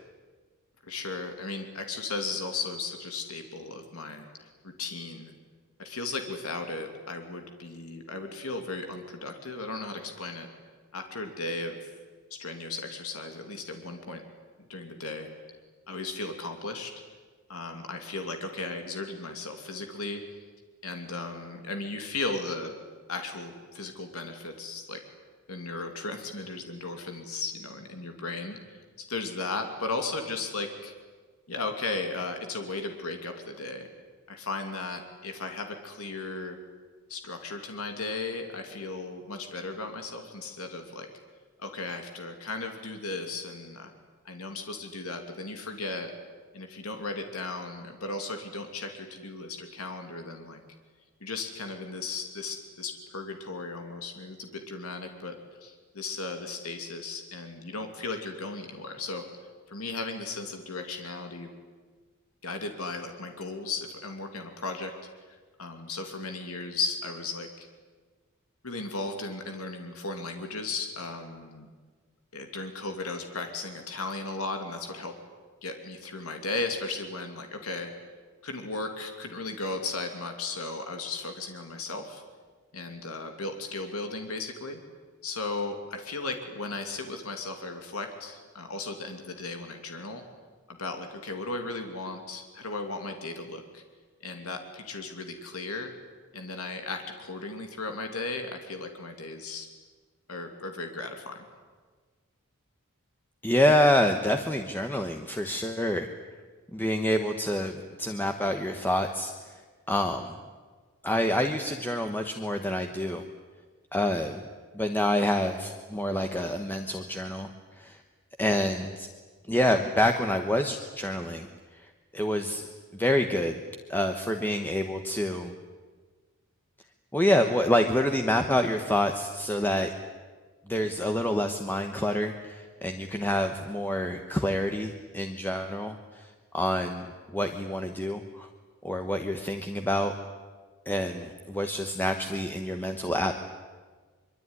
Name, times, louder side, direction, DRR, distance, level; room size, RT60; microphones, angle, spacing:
voice 1, 0.8-5.3 5.8-10.5 10.9-11.9 12.4-14.2 14.7-15.3 15.9-16.9 17.5-20.2 20.8-22.7 23.1-25.0 25.5-30.9 31.5-33.9 34.3-36.6 37.1-41.1 41.6-43.9 44.2-46.1 46.5-50.6 51.2-59.3 59.7-61.5 62.4-64.9 65.3-67.7 68.6-71.7 72.3-75.2 75.6-77.9 78.4-82.2 82.7-84.8 85.2-90.2 90.7-93.8 94.2-95.9 96.3-99.7 100.3-101.5, left 3 dB, 80° left, 5 dB, 2.7 m, -36 dB
voice 2, 103.4-106.1 106.7-109.3 109.9-110.4 111.0-113.2 113.9-114.4 114.7-117.5 117.7-118.0 118.4-119.1 119.5-121.5 121.8-123.6 123.9-125.5 127.1-129.9 130.7-138.5 138.8-140.1 140.8-143.3, left 1 dB, 10° left, 5 dB, 1.2 m, -27 dB
24.5 x 23.5 x 9.8 m, 1.4 s
head